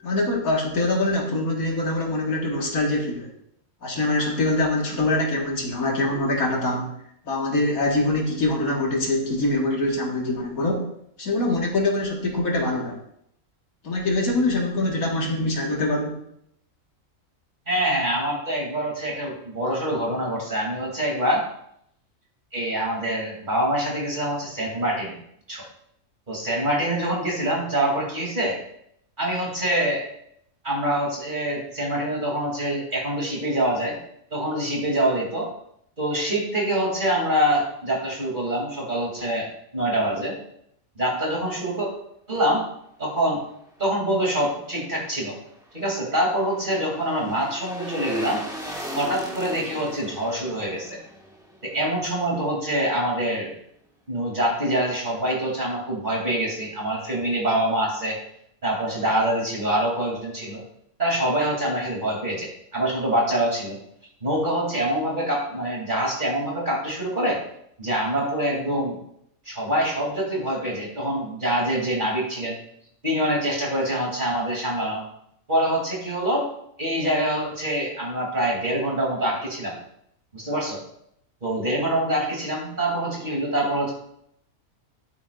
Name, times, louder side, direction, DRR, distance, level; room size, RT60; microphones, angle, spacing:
voice 1, 0.0-3.3 3.8-6.9 7.3-10.8 11.2-13.0 13.8-16.2, left 2 dB, 80° left, -2 dB, 2.3 m, -24 dB
voice 2, 17.7-21.4 22.5-25.2 25.5-25.6 26.3-28.6 29.2-30.1 30.6-34.0 34.3-35.5 36.0-39.5 39.7-40.4 41.0-41.9 42.3-42.7 43.0-43.4 43.8-45.4 45.7-48.4 48.9-51.0 51.6-53.5 54.1-58.2 58.6-60.6 61.0-62.5 62.7-63.8 64.2-67.4 67.8-69.0 69.4-72.6 73.0-75.0 75.5-76.5 76.8-79.7 80.3-80.8 81.4-83.9, right 1 dB, 35° right, -3 dB, 3.4 m, -25 dB
sound 1, 45.4-52.6 52.9-53.0, equal, 5° right, 1.7 m, -37 dB
12.0 x 8.6 x 2.6 m, 0.73 s
omnidirectional pair, 1.5 m